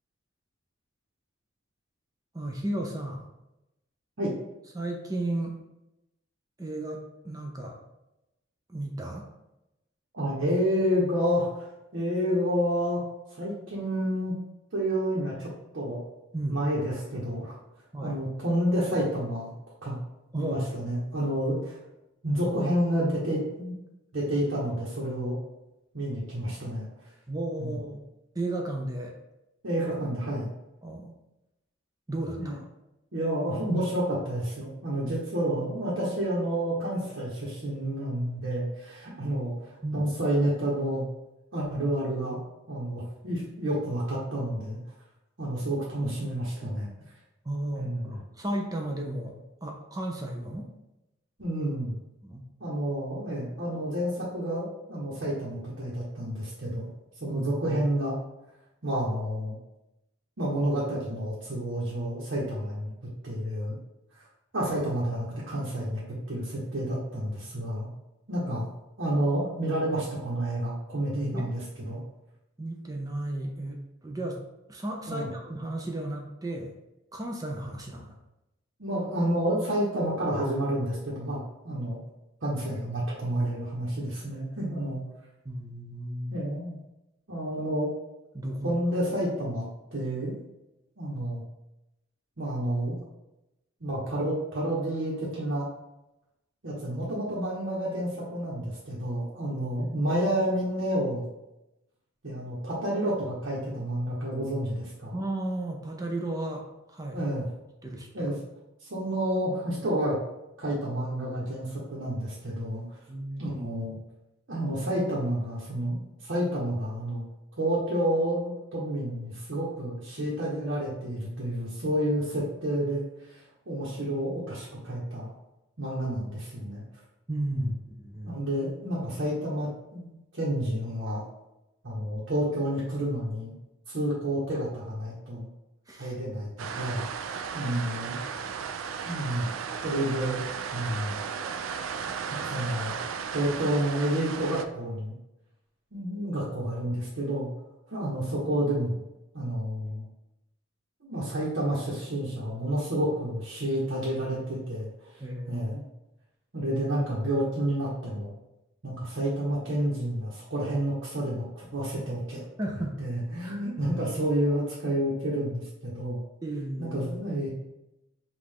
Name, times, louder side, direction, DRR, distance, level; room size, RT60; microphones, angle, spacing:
voice 1, 2.3-3.2 4.7-5.6 6.6-7.8 8.7-9.3 16.3-16.6 17.9-18.2 20.3-20.6 27.3-28.0 28.3-29.2 30.8-31.1 32.1-32.6 39.8-40.1 47.4-50.7 52.2-52.4 57.3-57.4 71.3-71.5 72.6-74.4 74.7-76.7 77.1-78.2 85.4-86.4 88.3-88.8 99.8-99.9 105.1-107.3 107.8-108.3 113.1-113.6 127.3-128.4 135.9-136.1 155.2-155.7 162.6-163.0 163.4-163.6 166.4-167.0, right 1 dB, 20° right, 1 dB, 0.5 m, -34 dB
voice 2, 10.1-13.0 13.3-14.3 14.7-16.0 16.5-17.6 18.0-19.5 19.8-20.0 20.3-21.8 22.2-23.8 24.1-25.4 25.9-26.9 27.6-27.8 29.6-30.5 32.4-32.6 33.1-41.0 41.5-42.4 42.7-44.8 45.4-46.9 47.7-48.1 51.4-52.0 52.6-56.9 57.2-58.2 58.8-59.6 60.4-62.9 63.2-63.7 64.5-67.9 68.3-68.7 69.0-72.0 75.1-75.3 78.8-82.0 82.4-85.0 86.3-86.8 87.3-87.9 88.6-89.6 89.9-90.4 91.0-91.4 92.4-92.9 93.8-95.7 96.6-101.2 102.2-105.2 107.1-107.5 108.1-108.4 108.8-110.2 110.6-113.0 113.4-114.0 114.5-117.2 117.6-125.3 125.8-126.8 127.5-127.7 128.2-131.2 131.8-133.5 133.9-135.5 136.0-138.2 139.0-139.4 139.8-140.4 140.7-141.2 142.3-142.9 143.3-145.1 145.9-147.5 147.9-149.0 149.3-150.0 151.0-154.9 155.5-155.8 156.5-158.3 158.8-162.4 163.0-166.2 166.8-167.5, right 1 dB, 70° right, -8 dB, 1.0 m, -29 dB
sound 1, 136.6-144.7, right 6 dB, 85° right, 0.4 m, -35 dB
5.3 x 2.5 x 3.5 m, 0.91 s
head